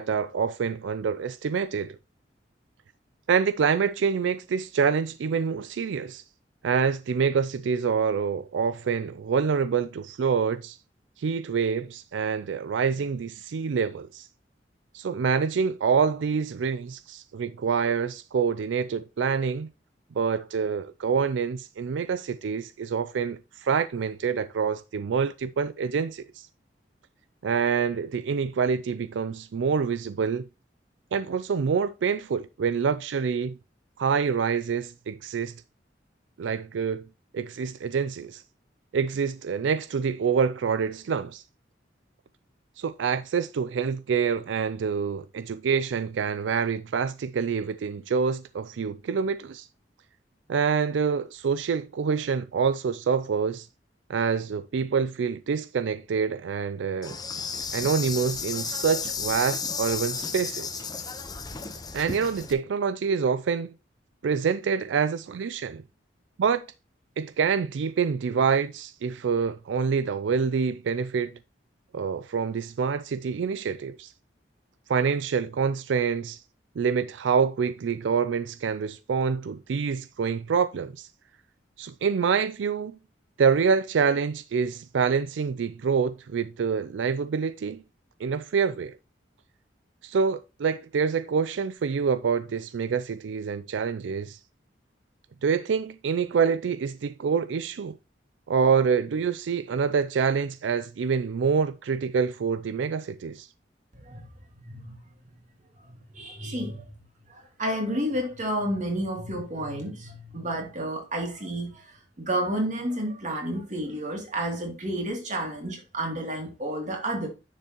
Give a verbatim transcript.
are often underestimated. And the climate change makes this challenge even more serious, as the megacities are uh, often vulnerable to floods, heat waves, and uh, rising the sea levels. So, managing all these risks requires coordinated planning, but uh, governance in megacities is often fragmented across the multiple agencies, and the inequality becomes more visible and also more painful when luxury high rises exist like uh, exist agencies exist uh, next to the overcrowded slums. So access to healthcare and uh, education can vary drastically within just a few kilometers, and uh, social cohesion also suffers as uh, people feel disconnected and uh, anonymous in such vast urban spaces. And you know, the technology is often presented as a solution, but it can deepen divides if uh, only the wealthy benefit uh, from the smart city initiatives. Financial constraints limit how quickly governments can respond to these growing problems. So, in my view, the real challenge is balancing the growth with the livability in a fair way. So, like, there's a question for you about these mega cities and challenges. Do you think inequality is the core issue? Or uh, do you see another challenge as even more critical for the megacities? See, I agree with uh, many of your points, but uh, I see governance and planning failures as the greatest challenge underlying all the other.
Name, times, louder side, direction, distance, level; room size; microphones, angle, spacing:
voice 1, 0.0-2.0 3.3-6.2 6.6-10.8 11.2-14.3 14.9-19.7 20.2-26.5 27.4-30.4 31.1-33.6 34.0-35.5 36.4-37.1 37.3-38.4 38.9-41.4 42.8-49.7 50.5-53.7 54.1-57.2 57.7-60.9 61.9-63.7 64.2-65.8 66.4-66.6 67.2-71.3 71.9-74.1 74.9-76.4 76.8-81.1 81.8-83.0 83.4-87.8 88.2-88.9 90.0-94.4 95.4-98.0 98.5-103.5, right 6 dB, 90° right, 0.4 m, -26 dB
Insect, 57.0-62.5, left 5 dB, 20° left, 0.9 m, -33 dB
voice 2, 103.9-104.3 104.5-105.0 105.8-107.0 107.3-117.3, right 1 dB, 45° right, 2.7 m, -31 dB
10.0 x 6.6 x 3.0 m
head